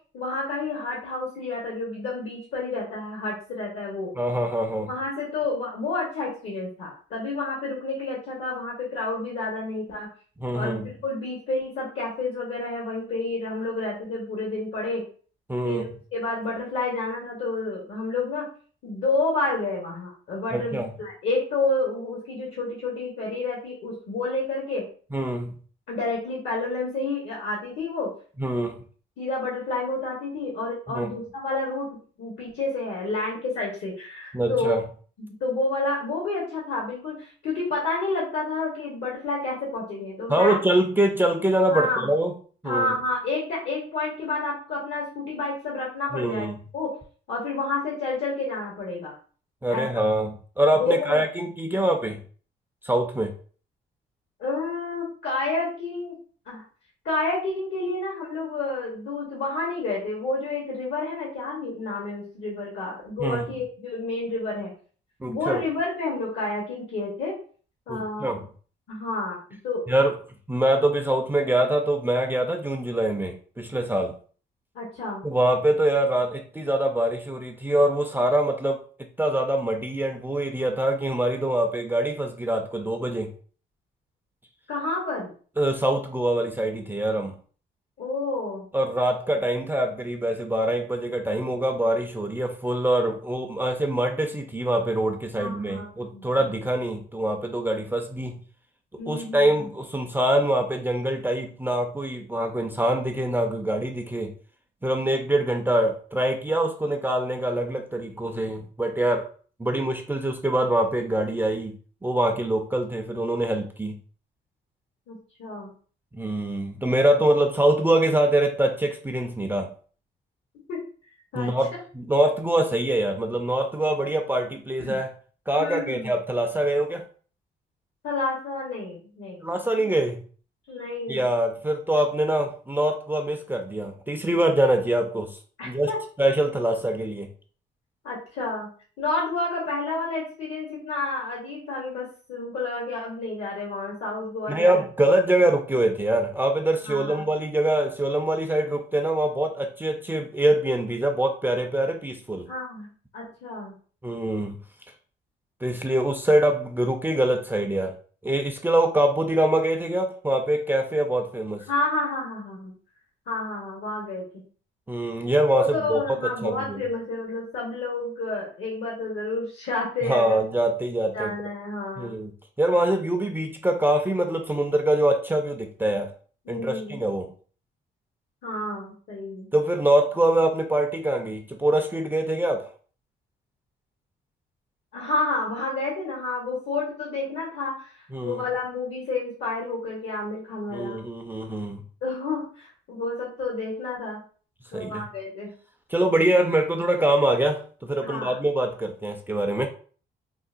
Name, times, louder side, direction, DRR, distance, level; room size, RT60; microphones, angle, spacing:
voice 1, 0.1-4.1 4.9-10.1 10.5-15.0 15.6-18.5 18.8-24.8 25.9-28.1 29.2-31.9 32.2-34.8 35.2-40.6 41.7-42.1 42.6-46.5 46.7-47.0 47.3-49.1 49.7-49.8 50.7-51.2 54.4-56.2 56.5-56.6 57.0-64.7 65.3-67.3 67.9-68.3 68.9-69.4 69.6-69.8 74.7-75.2 84.7-85.3 88.0-88.7 95.4-96.4 99.0-99.7 115.1-115.7 120.7-120.8 121.3-121.5 124.8-125.0 125.6-126.1 128.0-129.4 129.6-129.8 130.7-131.2 135.6-136.0 138.0-138.7 139.0-144.8 146.8-147.2 152.5-152.9 153.1-153.7 161.7-162.7 163.3-164.2 165.5-170.4 171.1-172.2 176.5-177.0 178.4-179.5 184.9-191.0 192.0-194.2 194.7-195.5 198.0-198.4, left 3 dB, 70° left, -4 dB, 1.1 m, -29 dB
voice 2, 4.2-4.9 10.4-10.9 15.5-15.9 20.5-20.9 25.1-25.5 28.4-28.8 30.9-31.1 34.3-34.8 40.3-42.3 42.6-42.9 46.1-46.6 49.6-52.2 52.8-53.3 63.2-63.5 65.2-65.6 67.9-68.4 69.9-70.1 70.5-74.1 75.2-78.8 79.2-83.3 85.6-87.4 88.7-98.4 99.1-104.3 104.8-109.3 109.6-111.8 112.0-114.0 116.1-119.7 121.4-125.1 125.5-127.0 129.4-130.2 131.1-135.4 135.6-135.9 136.2-137.3 144.5-152.5 154.0-154.6 155.6-157.9 158.2-161.6 164.9-166.0 166.4-166.8 170.0-171.3 172.0-172.3 172.6-176.1 176.5-177.3 179.5-182.7 188.1-188.4 190.7-191.8 194.7-195.1 195.9-199.7, right 1 dB, 10° right, 3 dB, 0.4 m, -24 dB
3.8 x 2.0 x 2.5 m, 0.42 s
cardioid pair, 90°, 20 cm